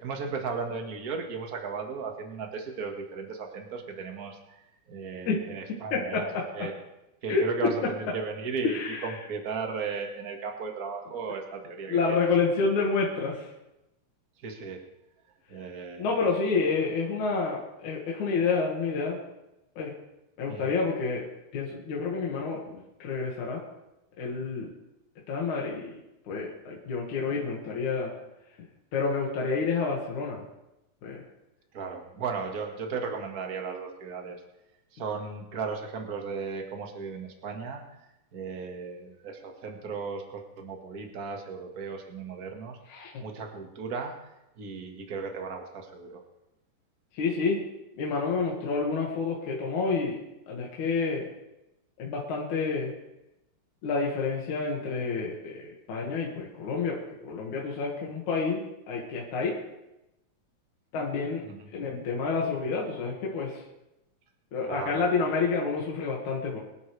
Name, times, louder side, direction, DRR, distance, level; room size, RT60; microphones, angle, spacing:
voice 1, 0.0-4.6 4.9-6.3 6.5-6.7 7.2-12.3 14.4-14.8 15.5-16.1 20.5-20.7 31.7-34.4 34.9-37.8 38.3-42.8 43.2-44.1 44.6-46.2 61.5-61.7 64.6-65.1, right 5 dB, 50° right, 3 dB, 1.0 m, -36 dB
voice 2, 5.9-6.7 7.3-7.9 8.6-9.1 11.9-13.5 16.0-19.2 19.8-19.9 20.4-21.3 21.5-23.6 24.2-24.7 25.3-25.9 26.3-28.1 28.9-30.4 31.0-31.2 42.9-43.1 47.2-47.6 48.0-50.2 50.5-51.3 52.0-52.9 53.8-59.6 60.9-61.5 61.7-63.5 64.5-66.6, left 4 dB, 55° left, -3 dB, 3.0 m, -29 dB
24.0 x 11.0 x 3.3 m, 0.92 s
omnidirectional pair, 4.4 m